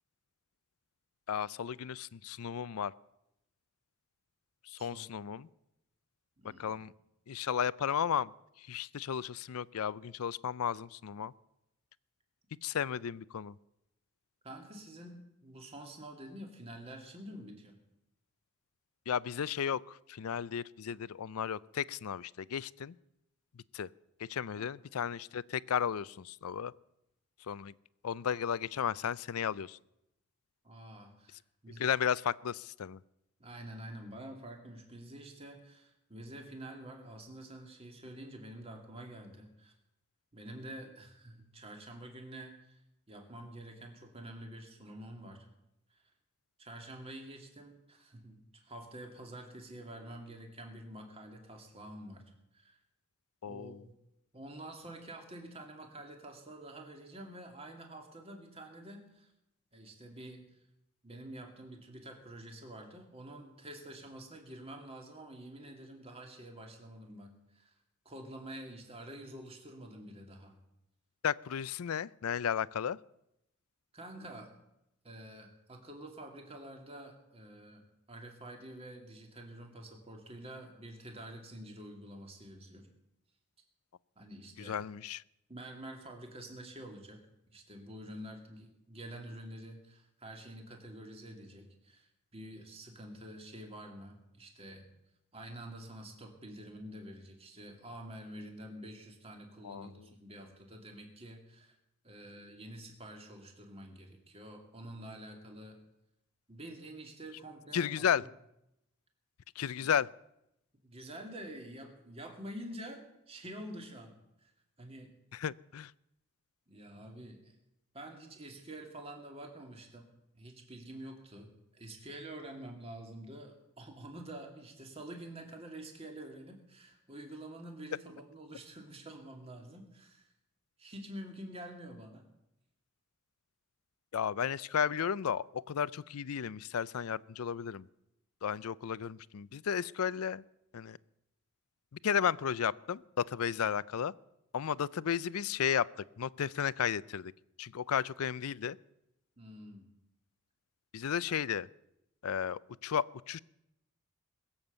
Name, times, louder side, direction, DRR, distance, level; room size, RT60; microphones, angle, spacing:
voice 1, 1.3-2.9 4.7-5.5 6.6-6.9 7.3-8.3 8.6-11.3 12.6-13.5 19.1-22.9 23.7-23.9 24.2-26.7 27.5-27.7 28.0-29.8 31.8-33.0 53.4-53.8 71.2-73.0 84.6-85.2 99.6-99.9 107.7-108.2 109.6-110.1 115.3-115.9 134.1-137.9 138.4-140.4 140.7-141.0 142.0-144.1 144.5-145.8 146.2-147.3 147.6-148.8 150.9-151.7 152.2-153.4, left 8 dB, 80° left, 20 dB, 0.4 m, -33 dB
voice 2, 4.8-5.1 6.4-6.8 14.4-17.8 24.6-24.7 30.6-31.8 33.4-39.7 40.3-42.8 43.1-45.4 45.9-46.1 46.6-52.3 52.5-52.8 53.4-53.9 54.3-59.3 59.7-60.5 61.0-67.7 68.0-70.6 73.9-74.5 75.0-82.9 84.2-84.8 85.5-87.2 87.5-94.9 95.3-101.8 102.0-105.8 106.5-108.3 109.8-109.9 110.8-114.1 114.4-114.5 114.8-115.1 116.7-117.5 117.9-120.1 120.3-130.3 130.8-132.2 149.4-149.9, right 1 dB, 25° right, 3 dB, 2.4 m, -48 dB
21.0 x 7.3 x 8.0 m, 0.84 s
head